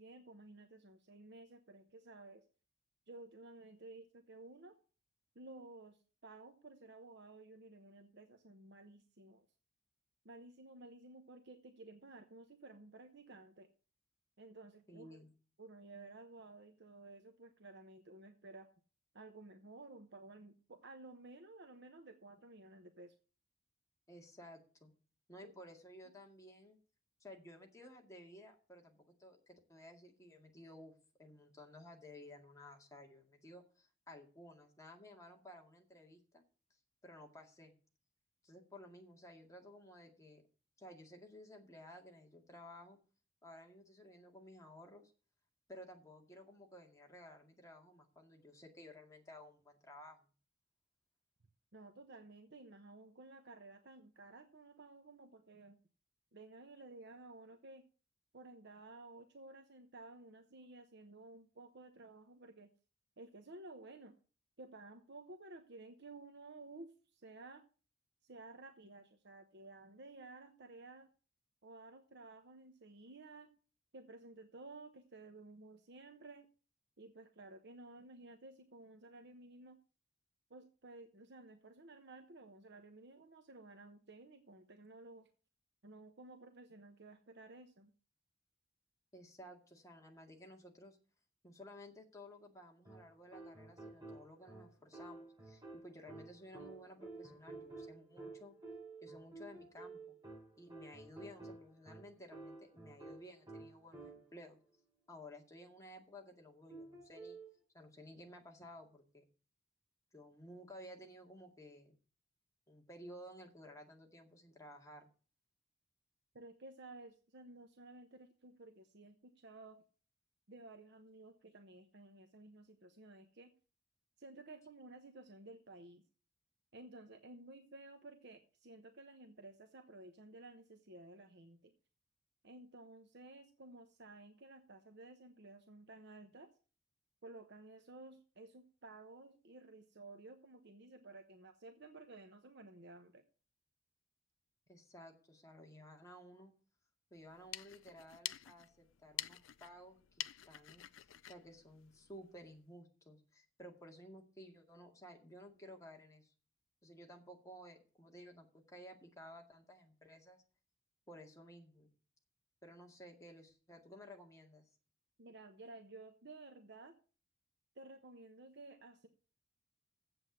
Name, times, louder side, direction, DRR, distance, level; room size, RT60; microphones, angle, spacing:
voice 1, 0.0-2.4 3.1-4.8 5.3-9.5 10.2-13.7 14.4-15.2 15.6-18.7 19.1-23.1 25.4-25.5 51.7-55.8 56.3-57.8 58.3-62.7 63.2-64.2 64.6-67.6 68.2-71.1 71.6-73.5 73.9-76.5 77.0-79.8 80.5-85.3 85.8-87.9 116.3-119.8 120.5-123.5 124.2-126.0 126.7-131.7 132.4-136.5 137.2-143.2 165.2-166.9 167.8-169.1, right 2 dB, 60° right, 6 dB, 1.0 m, -55 dB
voice 2, 14.9-15.3 24.1-24.9 25.3-26.8 27.2-30.9 31.2-36.4 37.0-37.7 38.4-40.4 40.8-43.0 43.4-45.1 45.7-50.2 89.1-91.0 91.4-98.6 99.0-100.1 100.6-104.6 105.1-107.4 107.7-109.3 110.1-112.0 112.7-115.1 144.7-146.5 147.1-156.3 156.8-160.4 161.1-161.9 162.6-164.7, equal, 15° left, 1 dB, 2.0 m, -55 dB
sound 1, 92.8-104.5 106.7-107.5, right 3 dB, 20° right, 5.5 m, -52 dB
sound 2, 147.2-152.5, left 13 dB, 80° left, 0.4 m, -48 dB
8.0 x 7.8 x 7.8 m, 0.38 s
head